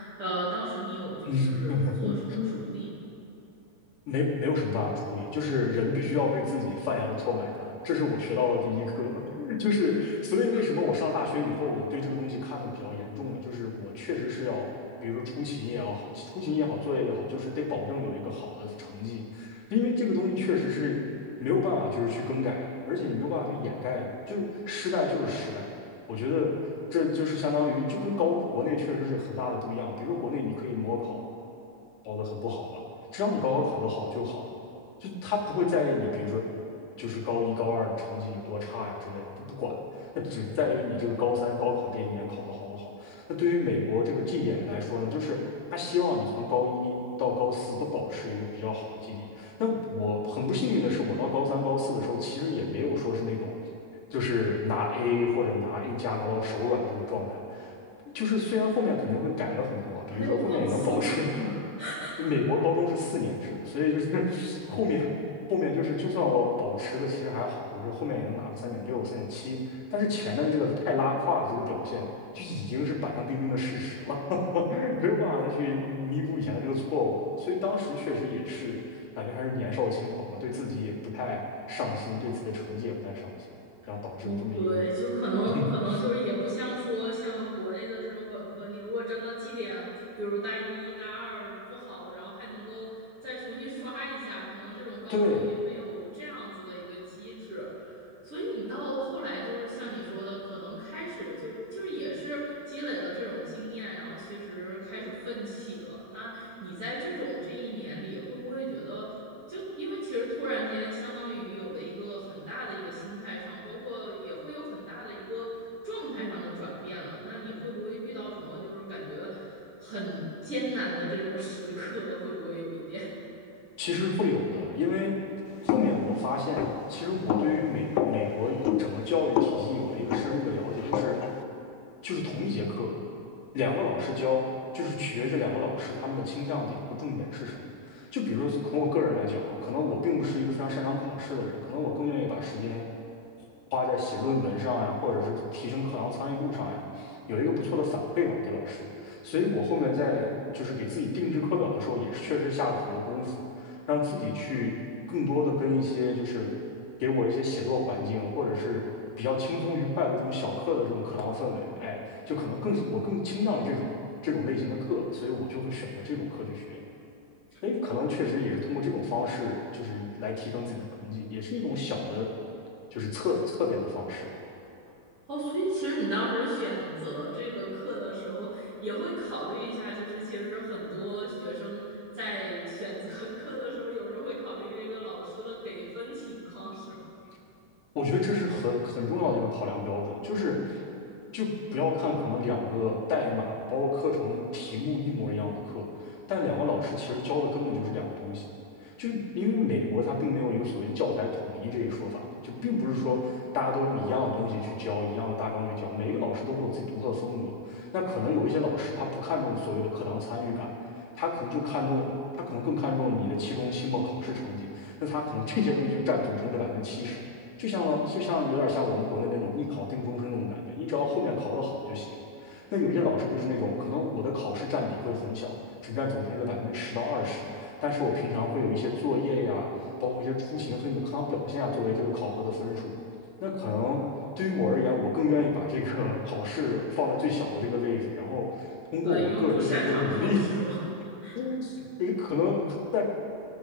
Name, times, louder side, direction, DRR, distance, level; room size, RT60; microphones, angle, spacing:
voice 1, 0.0-3.0 60.1-61.1 61.8-62.3 84.2-92.9 93.2-98.0 98.2-109.1 109.5-115.5 115.8-119.5 119.8-123.1 167.9-168.0 175.3-187.0 239.0-240.8 241.2-241.4, right 1 dB, 40° right, -10 dB, 2.3 m, -35 dB
voice 2, 1.3-2.6 4.1-14.7 15.0-21.0 21.4-25.6 26.1-26.5 26.9-31.2 32.0-32.8 33.1-34.4 35.0-36.4 37.0-45.4 45.7-53.6 54.1-57.7 58.1-61.5 62.2-65.1 65.5-72.1 72.3-83.3 83.9-84.8 85.5-85.7 95.1-95.5 123.8-125.1 125.6-131.2 132.0-132.9 133.5-134.5 134.7-142.8 143.7-154.8 155.1-156.5 157.0-158.8 159.2-163.9 164.2-166.8 167.6-172.3 172.9-174.3 188.0-190.8 191.3-198.5 198.8-210.7 211.2-212.1 212.5-217.3 217.6-225.5 225.8-232.9 233.4-234.0 234.4-240.4 241.3-243.0, left 4 dB, 60° left, -4 dB, 2.3 m, -29 dB
sound 1, 125.7-131.4, left 10 dB, 85° left, 2.9 m, -30 dB
18.0 x 6.1 x 5.0 m, 2.7 s
omnidirectional pair, 5.4 m